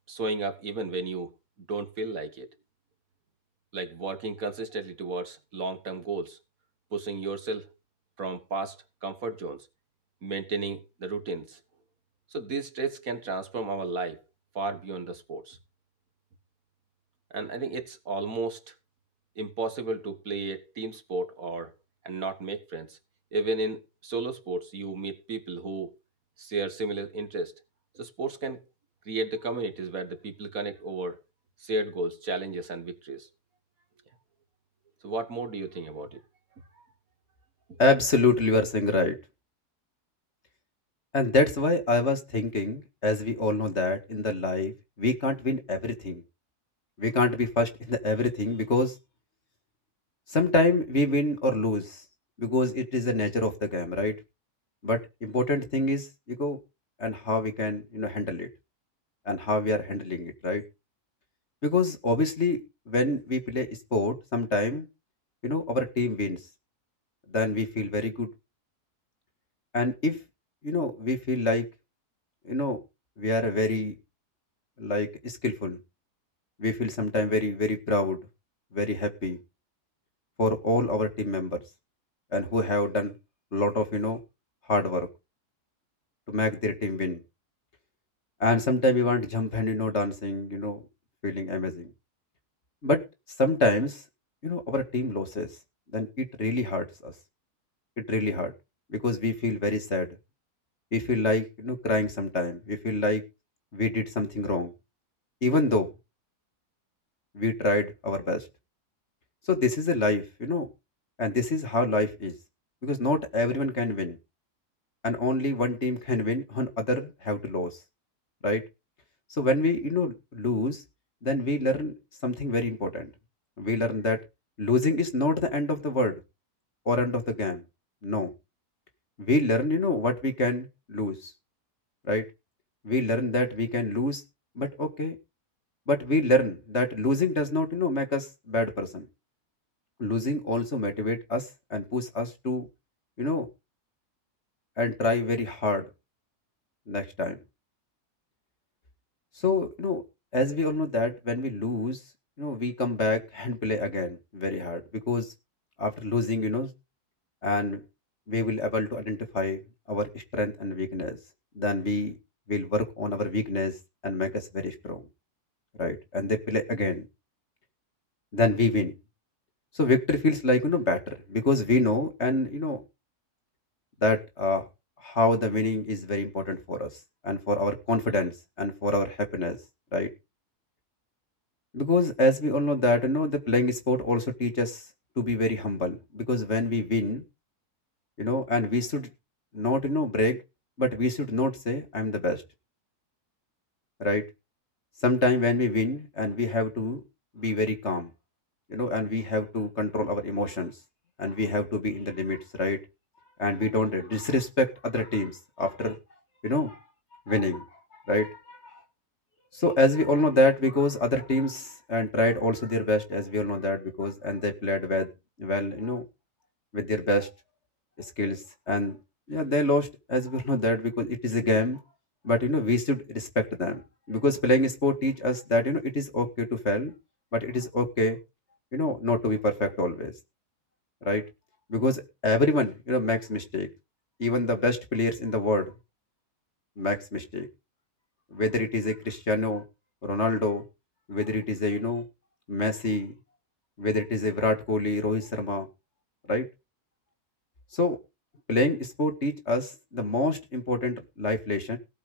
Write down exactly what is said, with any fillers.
showing up even when you don't feel like it, like working consistently towards long term goals, pushing yourself from past comfort zones, maintaining the routines. So these traits can transform our life far beyond the sports. And I think it's almost impossible to play a team sport or and not make friends. Even in solo sports, you meet people who share similar interest. So sports can create the communities where the people connect over shared goals, challenges, and victories. So what more do you think about it? Absolutely, you are saying right. And that's why I was thinking, as we all know, that in the life, we can't win everything. We can't be first in the everything because sometimes we win or lose because it is the nature of the game, right? But important thing is, you go and how we can, you know, handle it and how we are handling it, right? Because obviously, when we play sport, sometime, you know, our team wins, then we feel very good. And if, you know, we feel like, you know, we are very like skillful, we feel sometimes very very proud, very happy for all our team members and who have done a lot of, you know, hard work to make their team win. And sometimes we want to jump and, you know, dancing, you know, feeling amazing. But sometimes, you know, our team loses, then it really hurts us. It really hurt because we feel very sad. We feel like, you know, crying sometime. We feel like we did something wrong even though we tried our best. So this is a life, you know, and this is how life is. Because not everyone can win, and only one team can win, and other have to lose, right? So when we, you know, lose, then we learn something very important. We learn that losing is not the end of the world or end of the game. No, we learn, you know, what we can lose, right? We learn that we can lose, but okay, but we learn that losing does not, you know, make us bad person. Losing also motivate us and push us to, you know, and try very hard next time. So, you know, as we all know that when we lose, you know, we come back and play again very hard because after losing, you know, and we will able to identify our strength and weakness, then we will work on our weakness and make us very strong, right? And they play again, then we win. So victory feels like, you know, better because we know and, you know, that uh, how the winning is very important for us and for our confidence and for our happiness, right? Because as we all know that, you know, the playing sport also teach us to be very humble because when we win, you know, and we should not, you know, brag, but we should not say I'm the best, right? Sometime when we win and we have to be very calm, you know, and we have to control our emotions and we have to be in the limits, right? And we don't disrespect other teams after, you know, winning, right? So as we all know that because other teams and tried also their best, as we all know that because and they played well, well, you know, with their best skills, and yeah, they lost as we all know that because it is a game, but you know we should respect them because playing sport teach us that you know it is okay to fail, but it is okay, you know, not to be perfect always, right? Because everyone, you know, makes mistake. Even the best players in the world makes mistake, whether it is a Cristiano Ronaldo, whether it is a, you know, Messi, whether it is a Virat Kohli, Rohit Sharma, right? So playing sport teach us the most important life lesson.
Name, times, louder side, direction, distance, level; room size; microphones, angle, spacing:
voice 1, 0.1-1.3 1.7-2.5 3.7-6.4 6.9-7.6 8.2-9.7 10.2-11.6 12.3-14.2 14.6-15.6 17.3-18.7 19.4-21.7 22.0-23.0 23.3-25.9 26.4-27.5 28.0-28.6 29.1-31.2 31.6-33.3 35.0-36.2 37.7-37.8, right 3 dB, 60° right, 2.1 m, -33 dB
voice 2, 37.8-39.2 41.1-44.7 45.0-46.2 47.0-49.0 50.3-52.0 52.4-54.2 54.8-56.6 57.0-58.5 59.3-60.6 61.6-64.9 65.4-66.4 67.3-68.3 69.7-70.2 70.6-71.7 72.4-72.8 73.2-73.9 74.8-75.8 76.6-78.2 78.7-79.4 80.4-81.6 82.3-83.1 83.5-84.2 84.7-85.1 86.3-87.2 88.4-90.8 91.2-91.9 92.8-93.0 93.4-94.0 94.4-95.5 95.9-97.1 98.0-98.5 98.9-100.1 100.9-103.2 103.7-104.7 105.4-105.9 107.3-108.4 109.5-110.7 111.2-112.3 112.8-114.2 115.0-117.7 118.4-118.6 119.3-120.8 121.2-121.9 122.2-123.1 123.6-124.2 124.6-126.2 126.9-127.6 128.0-128.3 129.2-131.3 132.1-132.2 132.8-134.2 134.6-135.2 135.9-139.1 140.0-142.7 143.2-143.5 144.8-145.8 146.9-147.4 149.4-150.0 150.3-152.0 152.4-155.3 155.8-156.7 157.4-157.8 158.3-159.6 159.9-161.2 161.6-162.1 162.5-163.7 164.0-165.0 165.8-167.1 168.3-168.9 169.7-172.8 174.0-174.7 175.0-176.9 177.2-179.6 179.9-180.1 181.7-184.8 185.2-187.2 188.2-189.1 189.5-190.4 190.8-192.4 194.0-194.2 195.0-197.0 197.4-198.1 198.7-200.7 201.2-202.8 203.4-206.0 206.4-206.8 207.3-207.7 207.9-208.8 209.5-215.1 215.4-216.1 216.7-217.3 218.0-219.0 219.3-221.8 222.2-223.8 224.1-226.9 227.3-228.2 228.7-230.1 231.0-231.2 231.7-233.7 234.2-235.7 236.8-237.5 238.3-239.6 240.0-240.6 241.1-242.0 242.5-243.1 243.8-245.7 246.3-246.5 247.7-248.0 248.5-251.8, left 2 dB, 45° left, 2.3 m, -26 dB
17.0 x 8.2 x 5.2 m
omnidirectional pair, 1.7 m